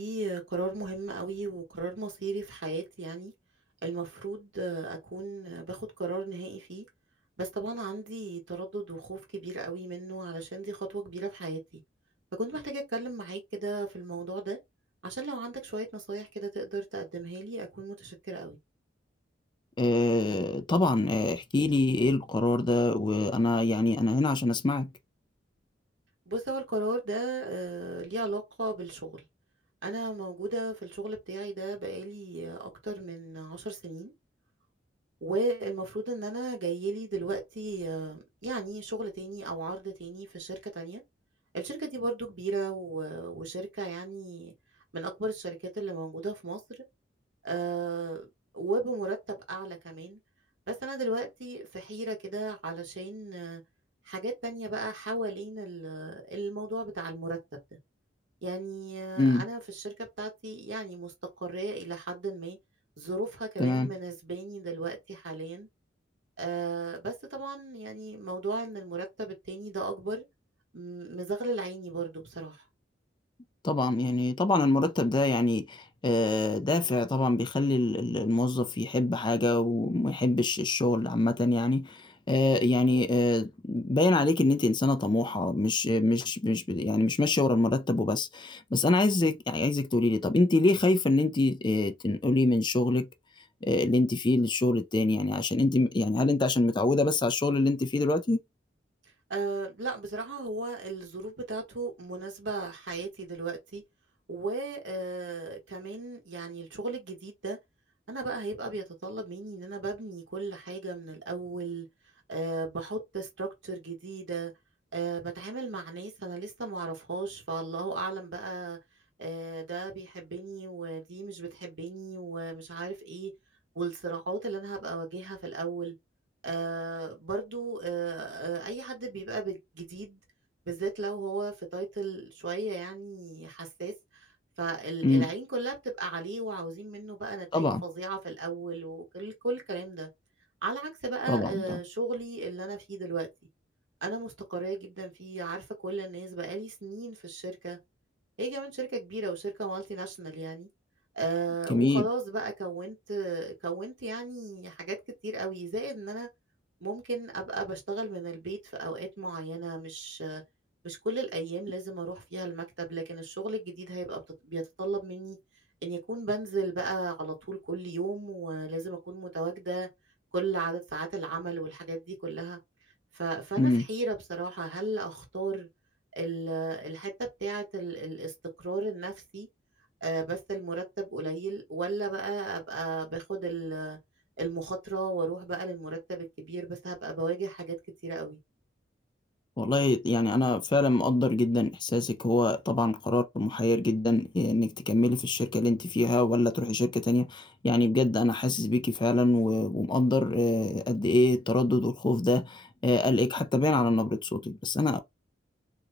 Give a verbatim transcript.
في قرار مهم أوي وقرار مصيري في حياتي يعني، المفروض أكون باخد قرار نهائي فيه، بس طبعًا عندي تردد وخوف كبير أوي منه علشان دي خطوة كبيرة في حياتي، فكنت محتاجة أتكلم معاك كده في الموضوع ده، عشان لو عندك شوية نصايح كده تقدر تقدمها لي أكون متشكرة أوي. آآ طبعًا، آآ احكِ لي إيه القرار ده، وأنا يعني أنا هنا عشان أسمعِك. بُص هو القرار ده آآ ليه علاقة بالشغل، أنا موجودة في الشغل بتاعي ده بقى لي أكتر من عشر سنين. والمفروض إن أنا جاي لي دلوقتي آه، يعني شغل تاني أو عرض تاني في شركة تانية، الشركة دي برضه كبيرة و وشركة يعني من أكبر الشركات اللي موجودة في مصر، آآ وبمرتب أعلى كمان، بس أنا دلوقتي في حيرة كده علشان آه، حاجات تانية بقى حوالين ال الموضوع بتاع المرتب ده. يعني إمم. أنا في الشركة بتاعتي يعني مستقرية إلى حدٍ ما، ظروفها كمان تمام. مناسباني دلوقتي حاليًا، آآ بس طبعًا يعني موضوع إن المرتب التاني ده أكبر، م مزغلل عيني برضه بصراحة. طبعًا، يعني طبعًا المُرتّب ده يعني آآ دافع طبعًا بيخلّي ال ال الموظف يحب حاجة وما يحبّش الشغل عامةً يعني. آآ يعني آآ باين عليكِ إن أنتِ إنسانة طموحة، مش مش مش ب يعني مش ماشية ورا المُرتّب وبس. بس أنا عايزِك يعني عايزِك تقولي لي، طَب أنتِ ليه خايفة إن أنتِ آآ تنقلي من شغلِك آآ اللي أنتِ فيه للشغل التاني؟ يعني عشان أنتِ م يعني هل أنتِ عشان متعوّدة بس على الشغل اللي أنتِ فيه دلوقتي؟ آآ لأ بصراحة هو الظروف بتاعته مناسبة حياتي دلوقتي، و آآ كمان يعني الشغل الجديد ده أنا بقى هيبقى بيتطلب مني إن أنا بابني كل حاجة من الأول، آآ باحط structure جديدة، آآ باتعامل مع ناس أنا لسه ما أعرفهاش، فالله أعلم بقى آآ ده بيحبني ودي مش بتحبني ومش عارف إيه، والصراعات اللي أنا هابقى أواجهها في الأول. آآ برضه آآ أي حد بيبقى ب جديد بالذات لو هو في title شوية يعني حساس، فال إمم. العين كلّها بتبقى عليه وعاوزين منّه بقى نتايج طبعًا. فظيعة في الأول وكل كل الكلام ده، على عكس بقى طبعًا، طبعًا. آآ شغلي اللي أنا فيه دلوقتي، أنا مستقرية جدًا فيه، عارفة كل الناس، بقى لي سنين في الشركة. هي كمان شركة كبيرة وشركة multinational يعني، آآ جميل. وخلاص بقى كوّنت كوّنت يعني حاجات كتير أوي، زائد إن أنا ممكن أبقى باشتغل من البيت في أوقات معيّنة، مش مش كل الأيام لازم أروح فيها المكتب، لكن الشغل الجديد هيبقى بت بيتطلب منّي إني أكون بانزل بقى على طول كل يوم، ولازم أكون متواجدة كل عدد ساعات العمل والحاجات دي كلّها. ف فأنا في إمم. حيرة بصراحة، هل أختار ال الحتّة بتاعة ال الاستقرار النفسي، آآ بس المُرتّب قليل، والّا بقى أبقى باخد ال المخاطرة وأروح بقى للمُرتّب الكبير، بس هابقى باواجه حاجات كتيرة أوي؟ والله يعني أنا فعلًا مقدّر جدًا إحساسِك، هو طبعًا قرار محيّر جدًا آآ إنِّك تكمّلي في الشركة اللي أنتِ فيها والّا تروحي شركة تانية. يعني بجد أنا حاسس بيكِ فعلًا و ومقدّر آآ قد إيه التردُّد والخوف ده آآ قلقِك، حتى باين على نبرة صوتِك. بس أنا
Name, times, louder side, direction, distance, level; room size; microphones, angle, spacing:
voice 1, 0.0-3.3 3.8-6.8 7.4-11.8 12.4-14.6 15.0-18.6 26.3-29.2 29.8-34.1 35.2-41.0 41.5-44.5 44.9-46.6 47.4-48.2 48.5-50.2 50.7-53.6 54.1-57.4 58.4-61.1 61.4-62.6 63.0-65.7 66.4-70.2 70.7-72.6 99.3-103.8 104.3-107.6 108.1-111.9 112.3-114.5 114.9-118.8 119.2-123.3 123.7-125.9 126.4-130.2 130.7-133.9 134.6-140.1 140.6-143.3 144.0-147.8 148.4-150.7 151.1-155.0 155.2-156.3 156.8-160.4 160.8-165.4 165.8-169.9 170.3-172.6 173.1-175.7 176.2-178.3 178.6-179.5 180.0-184.0 184.4-187.7 188.0-188.4, right 3 dB, 90° right, 1.3 m, -35 dB
voice 2, 19.8-24.9 59.2-59.4 63.6-63.9 73.6-75.8 76.0-81.9 82.3-93.1 93.6-98.4 135.0-135.3 137.5-137.8 141.3-141.8 151.7-152.0 173.6-173.8 189.6-205.0, left 2 dB, 25° left, 0.4 m, -25 dB
3.0 x 2.2 x 3.9 m
head